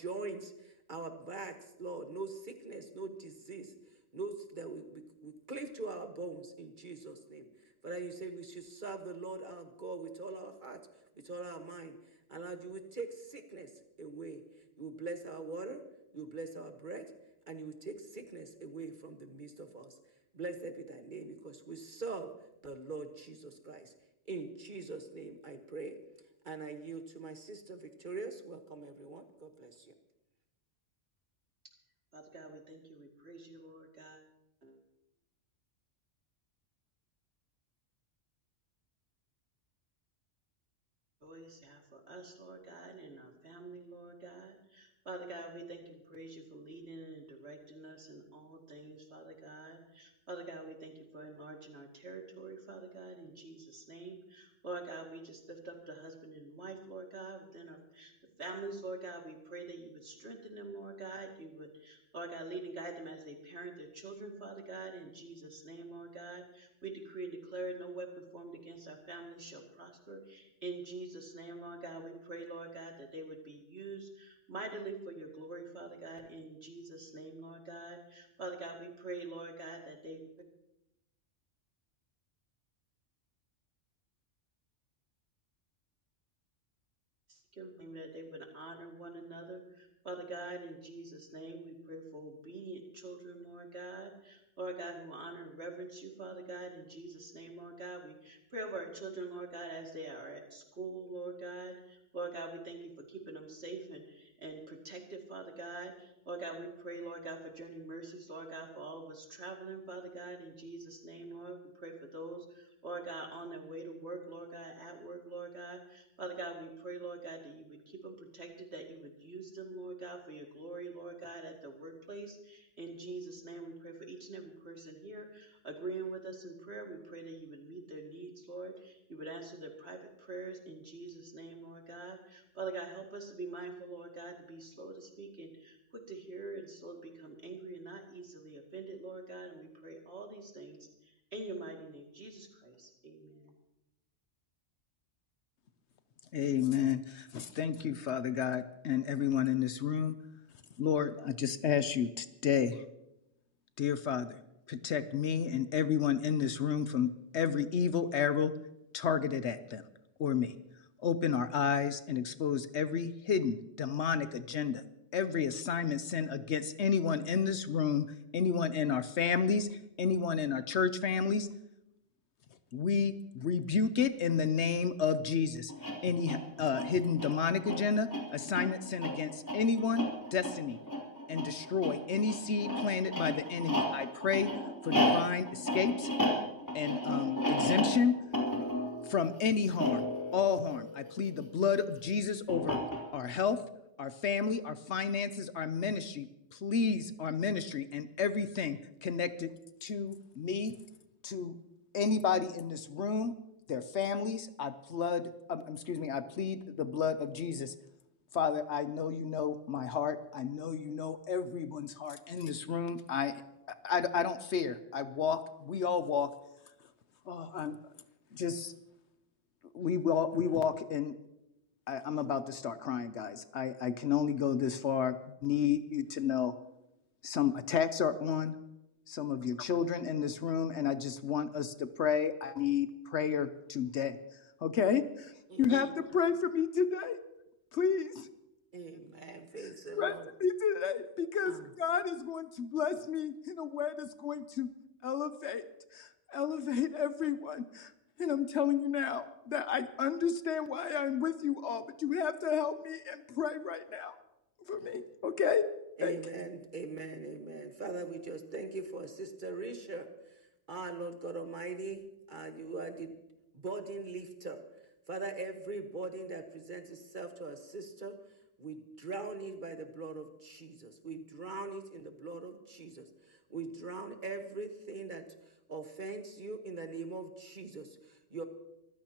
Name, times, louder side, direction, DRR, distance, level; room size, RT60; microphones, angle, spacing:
voice 1, 0.0-3.7 4.1-7.5 7.8-10.8 11.1-11.9 12.3-13.7 14.0-14.4 14.8-15.8 16.1-17.1 17.5-19.9 20.3-22.3 22.6-23.9 24.3-26.0 26.4-29.9 235.5-236.0 238.7-240.3 241.5-241.7 256.0-260.4 260.7-263.2 263.5-264.6 265.1-268.2 268.6-278.4, right 3 dB, 40° right, 6 dB, 1.6 m, -42 dB
voice 2, 32.1-34.2 34.6-34.8 41.2-58.1 58.4-80.5 87.3-143.5, right 2 dB, 60° right, 1 dB, 2.8 m, -45 dB
voice 3, 146.3-150.1 150.8-152.8 153.8-154.3 154.7-158.5 158.9-159.8 160.2-160.5 161.0-164.8 165.1-168.1 168.3-171.5 172.7-175.7 176.0-180.1 180.3-180.8 181.3-184.5 184.8-186.1 186.7-188.2 189.1-190.0 190.3-192.8 193.1-193.6 194.0-199.5 199.8-200.8 201.2-201.5 201.9-203.3 203.7-205.2 205.5-207.7 208.3-213.4 213.7-216.3 217.3-217.8 218.3-218.7 219.7-221.1 221.9-225.2 225.4-226.5 227.2-228.6 229.1-234.2 234.6-235.3 235.6-237.2 237.7-238.3 240.0-244.7 245.0-245.6 245.9-247.9 248.2-254.2 254.7-255.7 256.0-256.2, left 7 dB, 65° left, 12 dB, 1.0 m, -31 dB
sound 1, 175.7-191.5 192.5-193.3, left 1 dB, 15° left, 3.2 m, -34 dB
24.5 x 15.0 x 3.0 m, 0.86 s
omnidirectional pair, 1.3 m